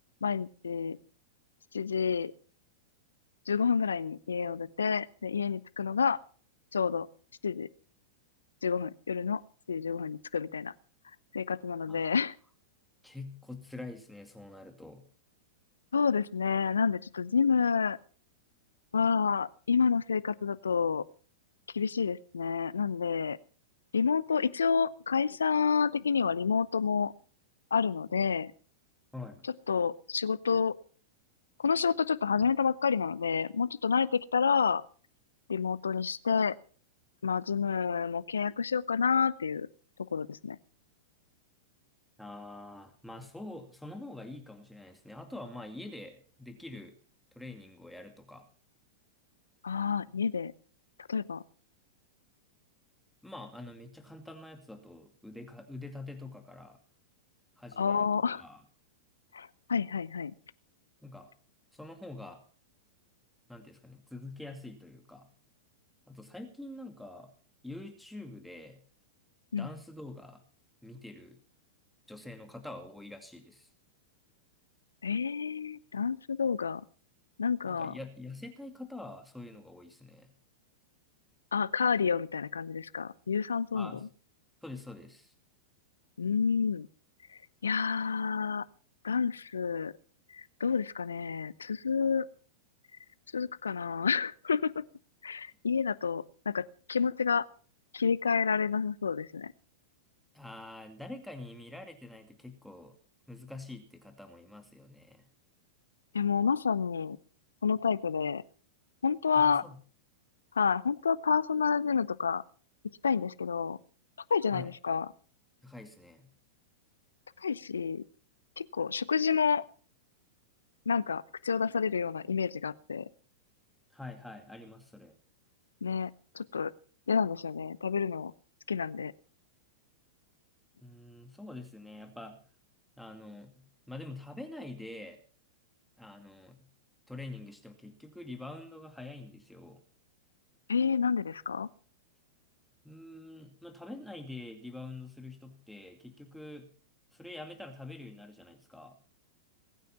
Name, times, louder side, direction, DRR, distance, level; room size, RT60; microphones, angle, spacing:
voice 1, 0.2-1.0 1.7-2.3 3.5-6.2 6.7-7.1 7.4-7.7 8.6-9.4 9.7-10.7 11.3-12.4 15.9-18.0 18.9-21.0 21.7-23.4 23.9-27.1 27.7-28.5 29.7-30.8 31.6-34.9 35.5-36.6 37.2-39.7 40.1-40.6 49.6-50.5 51.1-51.4 57.8-58.4 59.3-60.3 69.5-69.7 75.0-76.8 77.4-78.0 81.5-84.1 86.2-86.9 87.3-88.6 89.0-89.9 90.3-92.3 93.3-94.8 95.2-97.5 97.9-99.5 106.1-107.2 107.6-108.4 109.0-109.6 110.5-112.4 113.0-113.8 114.3-115.1 117.4-118.0 118.6-119.6 120.9-123.1 125.8-126.7 127.1-128.3 128.7-129.1 140.7-141.7, left 6 dB, 80° left, 18 dB, 0.8 m, -29 dB
voice 2, 11.9-12.2 13.0-15.0 29.1-29.5 42.2-47.0 47.4-48.5 53.2-56.8 57.6-58.1 58.3-58.6 61.0-61.3 61.7-62.4 63.5-65.3 66.1-67.3 67.6-68.8 69.6-70.4 70.8-71.4 72.1-73.7 77.6-80.3 83.7-84.1 84.6-85.3 100.3-102.9 103.3-105.3 109.3-109.8 114.5-114.7 115.6-116.3 123.9-125.1 130.8-132.4 133.0-135.2 136.0-136.7 137.1-139.8 142.8-146.7 147.1-149.0, left 2 dB, 5° left, 5 dB, 2.4 m, -46 dB
21.5 x 9.3 x 5.7 m, 0.43 s
figure-of-eight pair, 100°, 0 cm